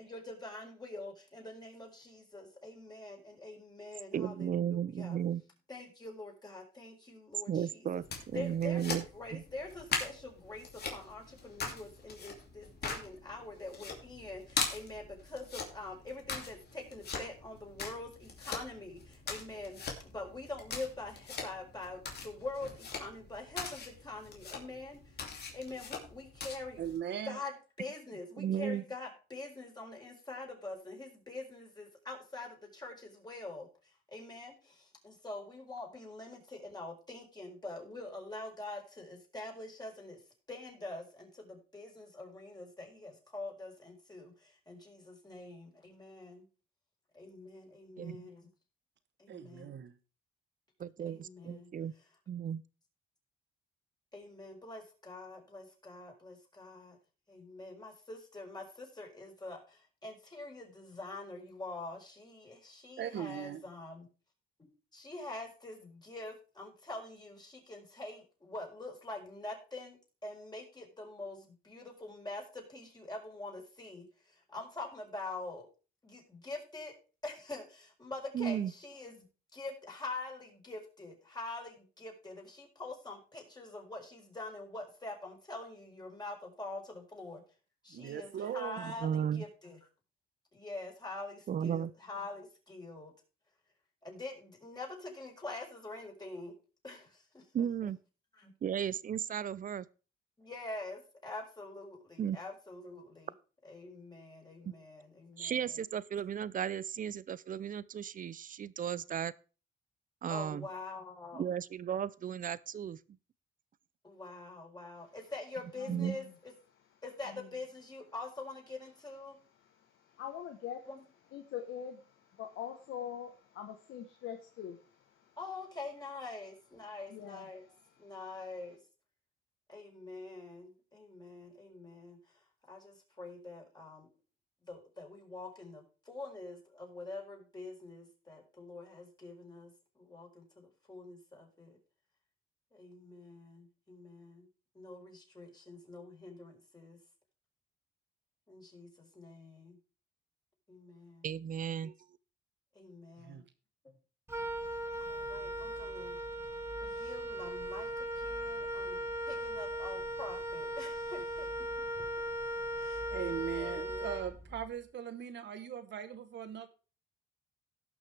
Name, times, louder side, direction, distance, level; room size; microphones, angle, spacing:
voice 1, 0.0-5.2 5.7-25.2 25.5-26.8 27.3-27.5 27.8-40.2 40.5-46.4 47.1-48.5 49.2-49.7 51.1-51.7 54.1-57.0 57.3-64.1 64.6-75.7 76.0-76.9 77.2-79.3 79.5-87.4 87.8-89.8 90.5-93.1 94.0-96.5 96.8-97.4 97.8-97.9 98.3-98.5 100.4-103.3 103.6-105.8 110.3-111.5 114.0-116.5 117.0-119.3 120.9-121.0 125.4-127.7 128.0-128.8 129.7-132.4 132.7-134.1 134.6-141.8 142.7-144.5 144.7-147.0 148.5-149.8 150.7-151.3 152.7-153.4 153.8-153.9 155.0-156.2 156.8-159.0 159.3-161.5 161.8-161.9 162.7-164.0, left 2 dB, 20° left, 4.7 m, -45 dB
voice 2, 4.1-5.4 7.5-9.0 9.3-9.4 28.4-28.8 48.0-48.3 50.8-51.9 52.3-52.6 78.3-78.7 88.8-89.4 91.5-91.9 97.5-98.0 98.6-99.9 102.2-102.4 105.4-109.3 110.2-110.7 111.3-113.0 115.9-116.2 151.2-151.9, right 9 dB, 45° right, 0.5 m, -35 dB
sound 1, 8.0-27.0, left 5 dB, 55° left, 2.6 m, -42 dB
voice 3, 26.8-27.4 49.3-50.0 63.0-63.6 87.9-88.9 153.2-153.4 163.1-166.7, right 9 dB, 65° right, 1.2 m, -39 dB
voice 4, 115.8-116.3 117.3-117.5 119.6-120.9 121.3-125.4 127.1-127.7 128.0-128.1, left 9 dB, 85° left, 1.2 m, -44 dB
Wind instrument woodwind instrument, 154.3-164.7, right 1 dB, 10° right, 1.3 m, -38 dB
17.5 x 6.1 x 3.4 m
cardioid pair, 90°, 20 cm